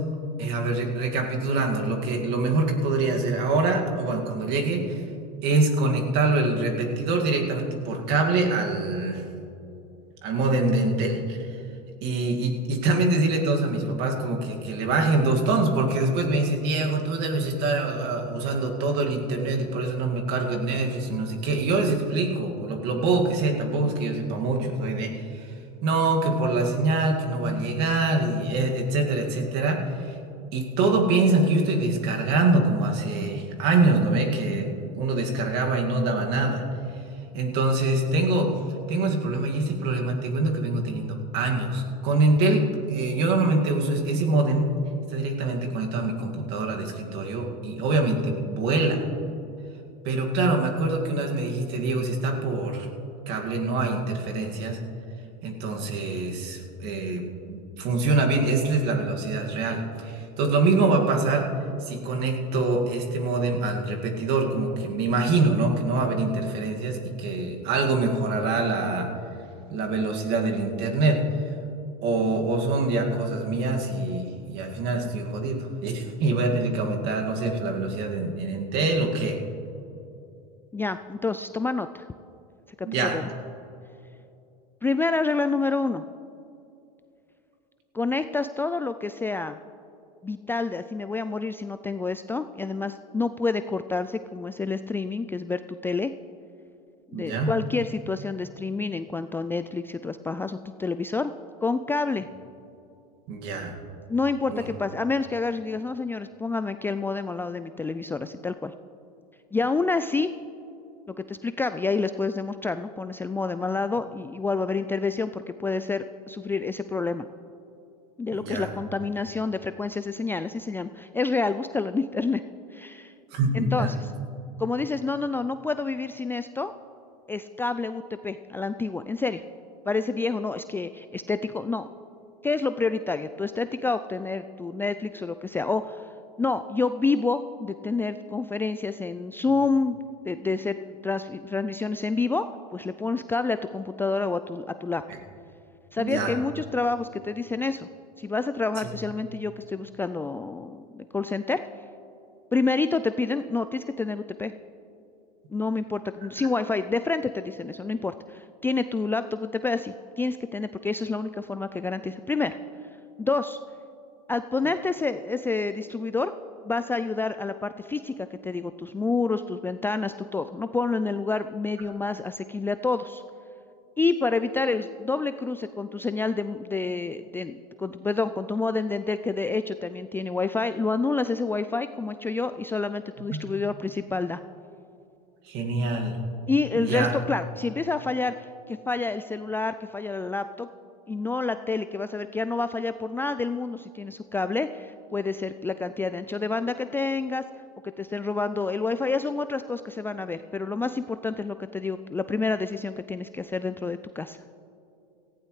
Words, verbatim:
Eh, a ver, re- recapitulando, lo que, lo mejor que podría hacer ahora, o bueno, cuando llegue, es conectarlo el repetidor directamente por cable al, al módem de Entel. Y, y, y también decirle todos a mis papás como que, que le bajen dos tonos, porque después me dicen, Diego, tú debes estar ah, usando todo el internet y por eso no me cargo en Netflix y no sé qué. Y yo les explico, lo, lo poco que sé, tampoco es que yo sepa mucho, soy de, no, que por la señal, que no va a llegar, y, e- etcétera, etcétera. Y todo piensan que yo estoy descargando como hace años, ¿no ve? Que uno descargaba y no daba nada. Entonces, tengo, tengo ese problema y ese problema te cuento que vengo teniendo años. Con Entel, eh, yo normalmente uso es- ese modem, está directamente conectado a mi computadora de escritorio y obviamente vuela. Pero claro, me acuerdo que una vez me dijiste, Diego, si está por cable no hay interferencias, entonces eh, funciona bien, esa es la velocidad real. Entonces lo mismo va a pasar si conecto este módem al repetidor, como que me imagino, ¿no? Que no va a haber interferencias y que algo mejorará la, la velocidad del internet. O, o son ya cosas mías y, y al final estoy jodido. Y voy a tener que aumentar, no sé, pues, la velocidad en, en Entel o qué. Ya, entonces toma nota. Saca tu Ya. cuaderno. Primera regla número uno. Conectas todo lo que sea vital, de así me voy a morir si no tengo esto, y además no puede cortarse como es el streaming, que es ver tu tele, de Ya. cualquier situación de streaming en cuanto a Netflix y otras pajas o tu televisor, con cable. Ya. No importa qué pase, a menos que agarres y digas, no señores, póngame aquí el módem al lado de mi televisor, así tal cual. Y aún así, lo que te explicaba, y ahí les puedes demostrar, ¿no? Pones el módem al lado y igual va a haber intervención porque puede ser sufrir ese problema de lo que Ya. es la contaminación de frecuencias de señal, así se llama. Es real, búscalo en internet. Entonces, como dices, no, no, no, no puedo vivir sin esto, es cable U T P a la antigua, en serio. Parece viejo, no, es que estético, no. ¿Qué es lo prioritario? Tu estética, obtener tu Netflix o lo que sea. O, no, yo vivo de tener conferencias en Zoom, de, de hacer trans, transmisiones en vivo, pues le pones cable a tu computadora o a tu, a tu laptop. ¿Sabías Ya. que hay muchos trabajos que te dicen eso? Si vas a trabajar, Sí. especialmente yo que estoy buscando de call center, primerito te piden, no, tienes que tener U T P. No me importa, sin Wi-Fi, de frente te dicen eso, no importa. Tiene tu laptop U T P así, tienes que tener, porque eso es la única forma que garantiza. Primero. Dos, al ponerte ese, ese distribuidor, vas a ayudar a la parte física que te digo, tus muros, tus ventanas, tu todo. No ponlo en el lugar medio más asequible a todos. Y para evitar el doble cruce con tu señal de, de, de con tu, perdón, con tu modem de Entel, que de hecho también tiene Wi-Fi, lo anulas ese Wi-Fi como he hecho yo y solamente tu distribuidor principal da. Genial. Y el Ya. resto, claro, si empieza a fallar, que falla el celular, que falla el laptop y no la tele, que vas a ver que ya no va a fallar por nada del mundo si tiene su cable, puede ser la cantidad de ancho de banda que tengas o que te estén robando el Wi-Fi, ya son otras cosas que se van a ver, pero lo más importante es lo que te digo, la primera decisión que tienes que hacer dentro de tu casa.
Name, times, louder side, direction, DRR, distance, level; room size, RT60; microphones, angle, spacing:
voice 1, 0.4-5.0 5.4-9.2 10.2-11.6 12.0-25.5 25.8-30.2 30.5-36.6 37.3-38.5 38.9-44.7 45.1-49.0 50.0-52.9 53.3-54.8 55.4-61.5 61.8-69.1 69.7-71.2 72.0-79.4 82.9-83.2 97.1-97.5 103.3-103.7 104.5-104.7 118.3-118.7 123.3-123.9 146.0-146.3 183.3-183.4 185.5-186.2 186.7-187.1, right 2 dB, 55° right, 2 dB, 2.2 m, -25 dB
voice 2, 80.7-82.1 82.8-83.2 84.8-86.0 87.9-89.6 90.2-96.1 97.1-101.3 101.6-102.3 104.1-108.7 109.5-110.3 111.1-117.3 118.2-122.4 122.7-123.1 123.5-124.1 124.6-126.7 127.3-129.4 129.9-131.9 132.4-136.1 136.4-140.0 140.2-140.8 141.0-142.4 142.7-145.0 145.9-147.9 148.2-151.6 152.5-154.5 155.5-162.6 163.2-163.6 164.3-166.3 166.6-168.1 168.4-173.2 174.0-184.4 186.5-190.7 191.1-197.4 198.0-204.4, left 4 dB, 10° left, 10 dB, 0.3 m, -28 dB
18.0 x 15.0 x 3.2 m, 2.7 s
hypercardioid pair, 95°, 21 cm